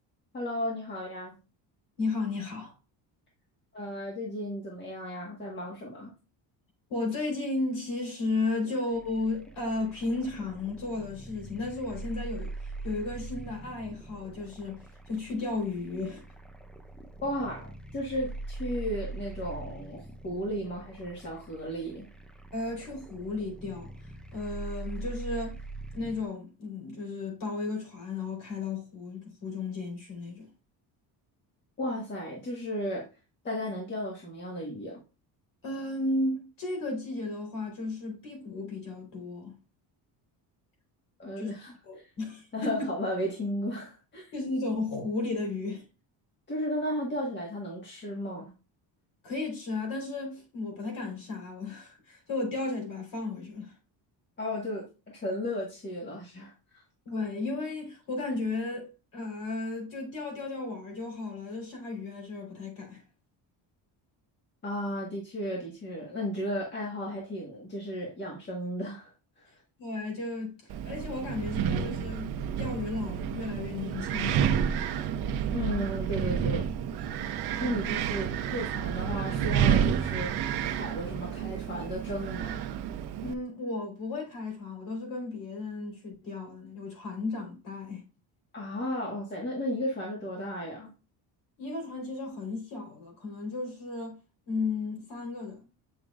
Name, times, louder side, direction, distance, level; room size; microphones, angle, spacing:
voice 1, 0.3-1.4 3.7-6.1 17.2-22.1 31.8-33.1 33.4-35.0 41.2-42.1 42.5-44.3 46.5-48.5 54.4-54.9 55.1-56.8 64.6-69.1 69.4-69.5 75.5-76.7 77.6-80.4 80.6-82.6 88.5-90.9, equal, 25° left, 1.5 m, -34 dB
voice 2, 2.0-2.7 6.9-16.2 22.5-25.6 25.9-30.5 35.6-39.6 41.4-41.6 41.8-42.9 44.3-45.9 49.2-53.8 57.1-63.0 69.8-74.9 83.2-88.0 91.6-94.2 94.5-95.7, left 3 dB, 50° left, 3.9 m, -34 dB
sound 1, 8.9-26.3, right 3 dB, ahead, 0.3 m, -43 dB
Wind, 70.7-83.3, right 8 dB, 60° right, 0.8 m, -30 dB
8.3 x 6.3 x 2.4 m
cardioid pair, 175°, 43 cm